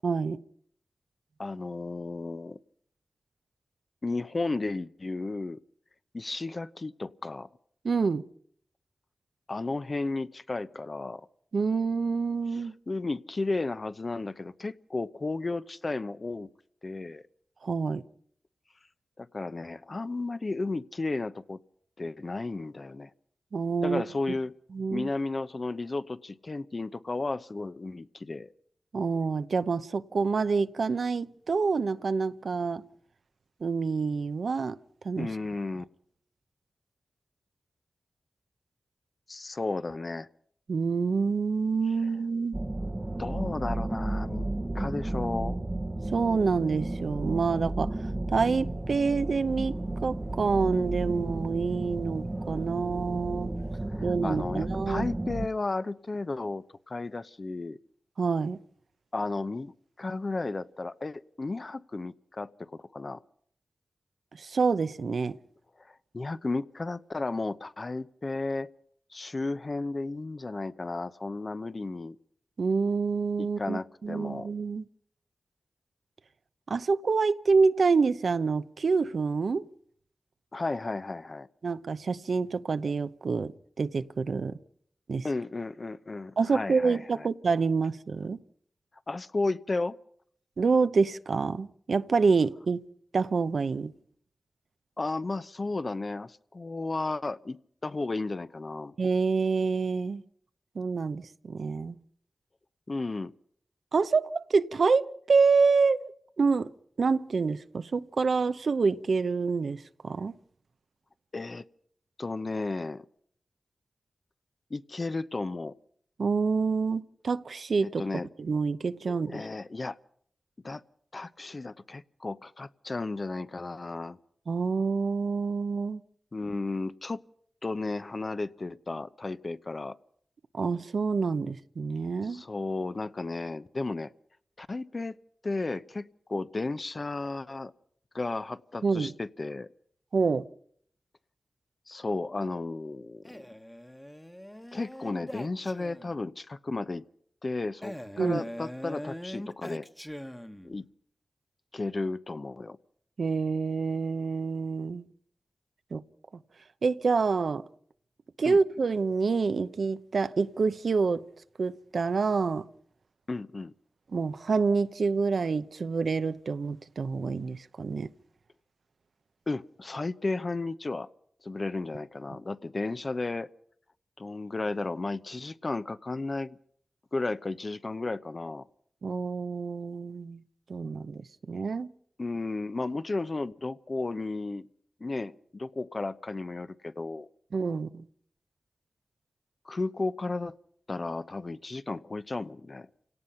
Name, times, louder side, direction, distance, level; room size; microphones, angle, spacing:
voice 1, 0.0-0.4 7.8-8.2 11.5-12.7 17.6-18.0 23.5-24.0 24.7-25.1 28.9-32.8 33.6-34.8 35.0-35.3 40.7-42.6 46.1-48.0 48.3-49.8 50.0-53.5 54.0-55.0 58.2-58.6 64.4-65.4 72.6-74.8 76.7-79.6 81.6-84.6 85.1-85.3 86.4-88.4 90.6-92.8 93.1-93.9 99.0-100.2 100.7-102.0 103.9-106.1 106.4-106.7 107.0-110.3 116.2-118.0 118.4-119.4 124.5-126.0 130.5-132.4 138.8-139.1 140.1-140.5 148.2-148.4 153.2-155.0 155.9-156.0 156.8-157.6 158.4-161.3 161.6-162.7 164.1-168.1 179.0-180.4 180.7-181.9 187.5-188.1, right 4 dB, 75° right, 0.8 m, -27 dB
voice 2, 1.4-2.6 4.0-5.6 6.1-7.5 9.5-11.3 12.5-16.5 16.8-17.2 19.2-21.6 22.0-23.1 23.8-24.5 24.9-28.5 35.2-35.8 39.3-40.3 43.2-44.5 44.7-45.7 53.7-57.8 59.1-63.2 65.8-68.7 69.1-72.2 73.4-74.5 80.5-81.5 85.2-87.3 89.1-90.0 95.0-98.9 102.9-103.3 111.3-111.6 112.2-113.1 114.7-115.7 117.8-118.3 119.1-120.0 120.6-120.8 121.1-124.2 126.3-127.2 127.6-130.0 132.2-134.1 134.6-135.2 135.4-137.7 138.1-139.7 141.9-143.5 144.7-147.0 147.4-149.9 150.6-150.9 151.7-152.8 158.4-158.6 163.3-163.7 169.5-171.1 171.4-173.5 174.2-176.6 177.1-178.7 182.2-184.7 185.0-187.3 189.6-190.6 190.9-192.9, left 3 dB, 45° left, 0.8 m, -34 dB
sound 1, 42.5-55.5, right 2 dB, 30° right, 0.9 m, -33 dB
Male speech man speaking, 143.2-146.3 147.8-150.8, equal, 10° left, 1.3 m, -42 dB
28.0 x 17.5 x 5.7 m
cardioid pair, 50°, 0 cm